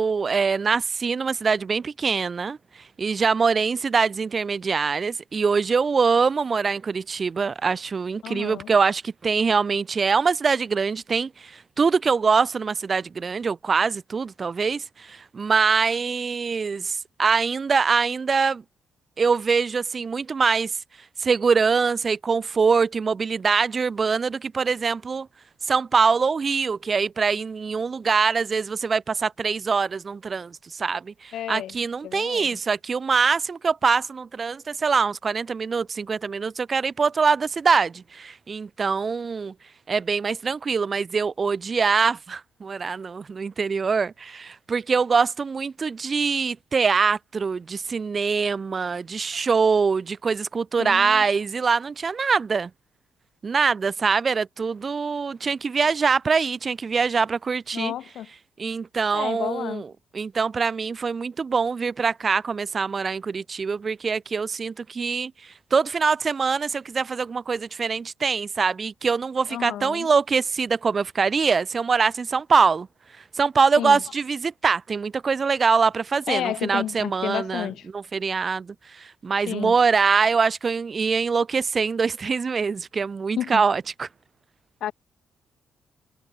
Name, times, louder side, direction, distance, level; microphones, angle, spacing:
voice 1, 0.0-18.6 19.2-20.8 21.2-25.3 25.7-39.5 39.9-52.7 53.4-57.9 58.6-59.9 60.1-72.9 73.4-77.7 77.9-84.1, right 5 dB, 45° right, 2.0 m, -23 dB
voice 2, 8.2-8.7 31.3-31.7 32.0-32.6 50.8-51.2 57.7-58.3 59.1-59.8 69.5-70.1 73.8-74.0 76.3-77.9 79.5-79.7 83.4-83.6 84.8-84.9, left 11 dB, 70° left, 3.7 m, -31 dB
supercardioid pair, 55°, 0 cm